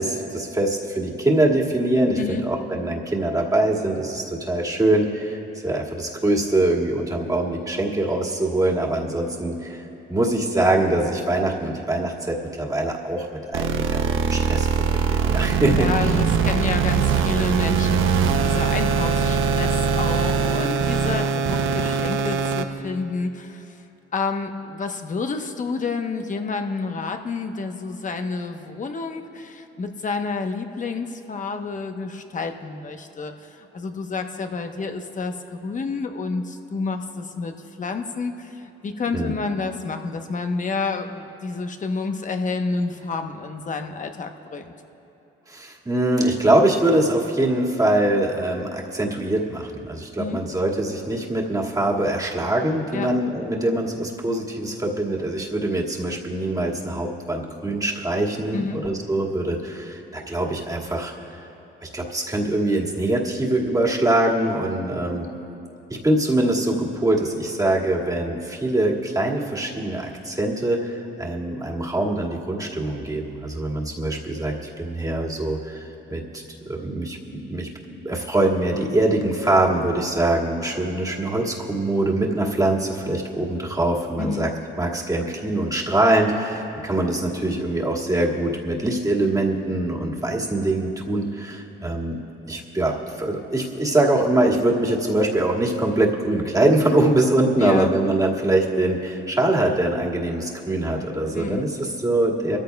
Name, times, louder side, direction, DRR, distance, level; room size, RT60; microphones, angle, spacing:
voice 1, 0.0-9.8 10.1-14.7 14.9-15.9 39.1-39.4 45.5-61.1 61.8-65.3 65.9-77.7 78.0-84.5 84.8-92.2 92.5-102.6, right 1 dB, 20° right, -3 dB, 2.1 m, -23 dB
sound 1, 13.5-22.6, right 6 dB, 85° right, 0.7 m, -22 dB
voice 2, 15.7-23.8 24.1-44.7 50.2-50.4 52.9-53.1 58.5-58.8 84.2-84.5 97.6-97.9 101.3-101.7, left 4 dB, 40° left, 6 dB, 1.0 m, -29 dB
26.0 x 14.0 x 2.3 m, 2.9 s
cardioid pair, 90°, 20 cm